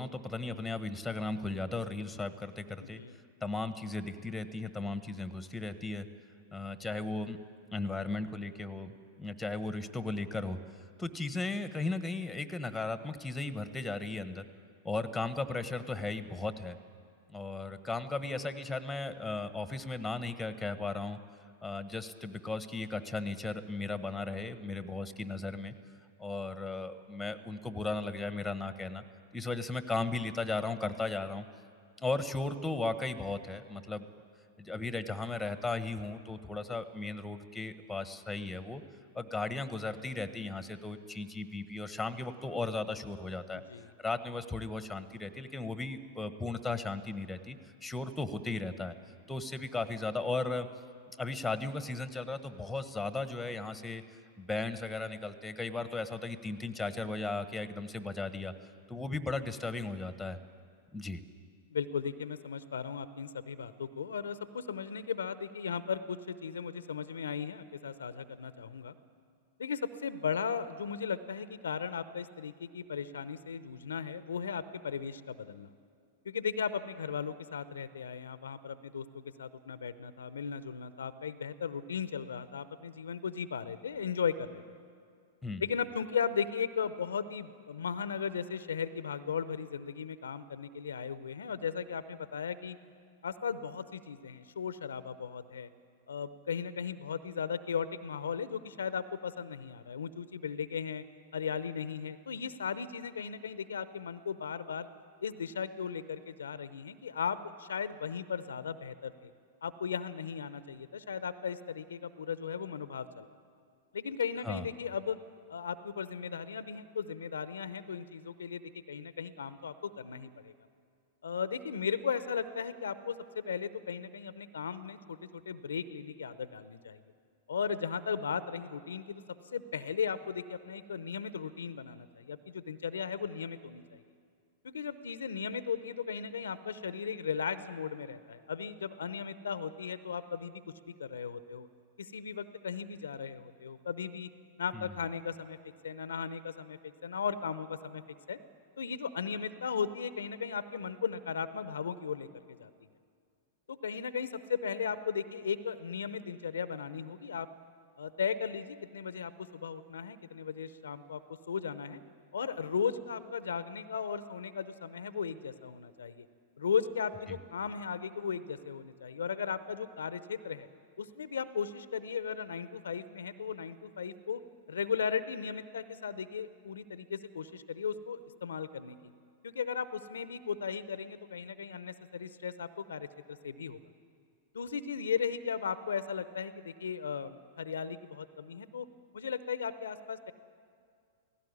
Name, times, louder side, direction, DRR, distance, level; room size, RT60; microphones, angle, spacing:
voice 1, 0.0-3.0 3.4-6.1 6.5-7.4 7.7-10.6 11.0-14.4 14.8-16.8 17.3-21.2 21.6-25.7 26.2-29.0 29.3-31.4 32.0-34.1 34.6-38.8 39.1-43.6 44.0-48.9 49.3-50.7 51.2-58.5 58.9-60.4 60.9-61.2 85.4-85.6 114.4-114.7 144.7-144.9, left 3 dB, 5° left, 12 dB, 1.2 m, -36 dB
voice 2, 2.8-3.2 43.5-43.9 61.7-68.9 69.6-75.7 76.2-79.0 79.4-84.6 85.6-92.8 93.2-95.7 96.1-101.0 101.3-104.9 105.2-109.3 109.6-113.3 113.9-115.2 115.5-118.6 118.9-120.5 121.2-127.0 127.5-129.2 129.5-134.0 134.6-140.6 141.0-141.7 142.0-144.3 144.6-145.6 145.8-148.0 148.3-148.4 148.8-152.7 153.7-157.5 158.0-161.2 161.5-162.0 162.3-166.3 166.6-170.7 171.0-174.4 174.7-179.0 179.4-183.8 184.5-188.9 189.1-190.3, left 7 dB, 80° left, 15 dB, 0.7 m, -36 dB
17.0 x 17.0 x 9.6 m, 2.2 s
hypercardioid pair, 105°, 0 cm